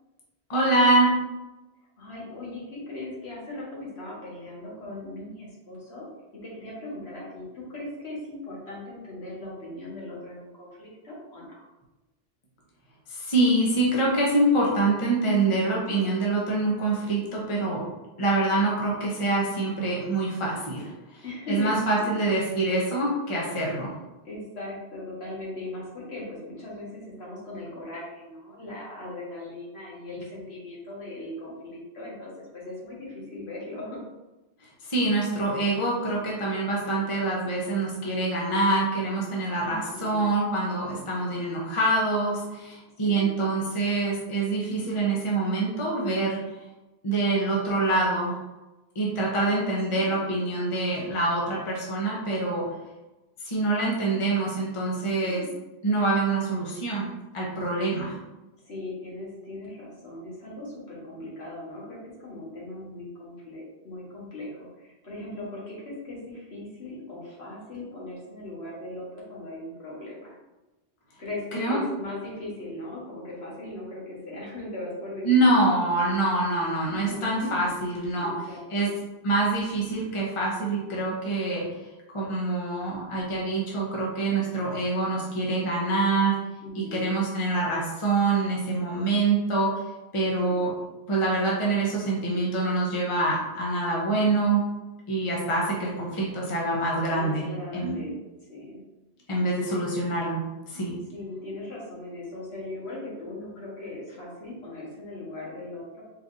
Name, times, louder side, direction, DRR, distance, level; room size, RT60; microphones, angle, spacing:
voice 1, 0.5-1.1 13.1-17.8 18.2-23.9 34.9-46.4 47.0-48.4 48.9-52.6 53.4-55.4 55.8-57.1 57.3-58.2 71.5-71.8 75.2-78.3 78.7-78.9 79.2-81.6 82.1-86.4 86.7-89.7 90.1-90.7 91.1-94.6 95.1-97.5 97.7-98.0 99.3-100.9, right 2 dB, 30° left, -4 dB, 0.9 m, -25 dB
voice 2, 2.0-6.0 6.4-11.7 15.3-15.9 21.2-22.2 24.2-34.0 39.6-40.3 43.0-43.3 49.9-50.1 55.0-55.5 58.6-70.4 71.2-75.6 76.9-77.3 77.6-77.7 78.2-78.9 86.6-87.1 90.4-90.6 97.2-98.1 98.5-98.8 101.1-106.0, left 2 dB, 65° left, -6 dB, 1.7 m, -39 dB
4.3 x 3.8 x 2.6 m, 1.1 s
omnidirectional pair, 1.1 m